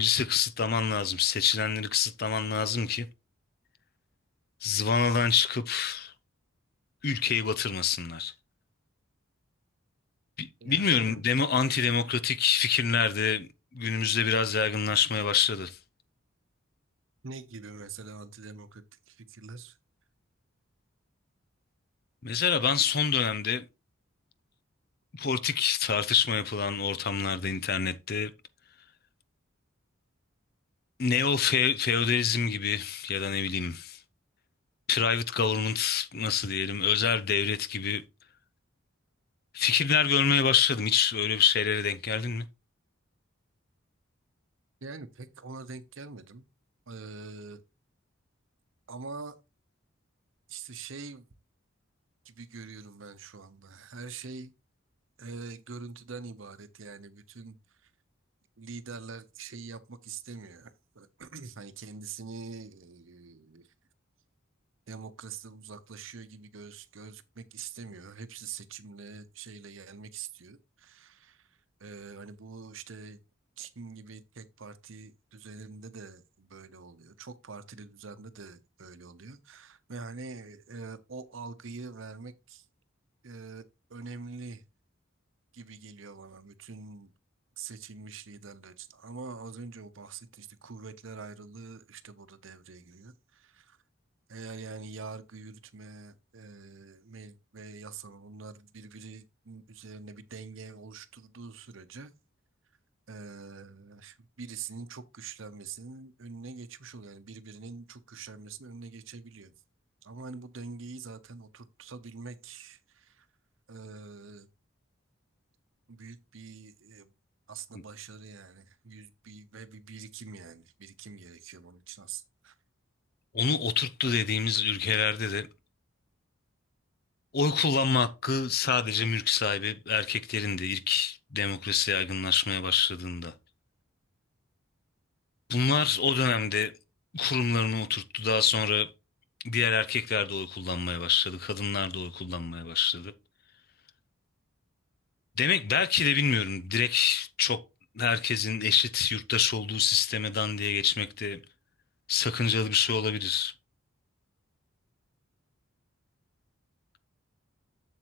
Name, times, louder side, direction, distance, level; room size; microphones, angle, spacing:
voice 1, 0.0-3.1 4.6-6.1 7.0-8.3 10.4-13.5 13.7-15.8 22.2-23.6 25.1-28.3 31.0-34.0 34.9-38.0 39.5-42.4 123.3-125.5 127.3-133.3 135.5-136.7 137.1-138.9 139.4-143.1 145.4-147.6 148.0-151.4 152.1-153.5, left 6 dB, 50° left, 0.6 m, -26 dB
voice 2, 10.6-11.2 17.2-19.8 44.8-46.5 46.9-47.6 48.9-49.4 50.5-51.3 52.2-54.5 55.2-57.9 58.6-63.7 64.9-73.2 73.6-82.6 83.2-84.6 85.5-87.1 87.6-93.8 94.3-102.1 103.1-109.6 110.0-113.3 113.7-114.5 115.9-117.1 117.5-122.5, right 4 dB, 75° right, 0.9 m, -44 dB
7.6 x 7.4 x 3.0 m
head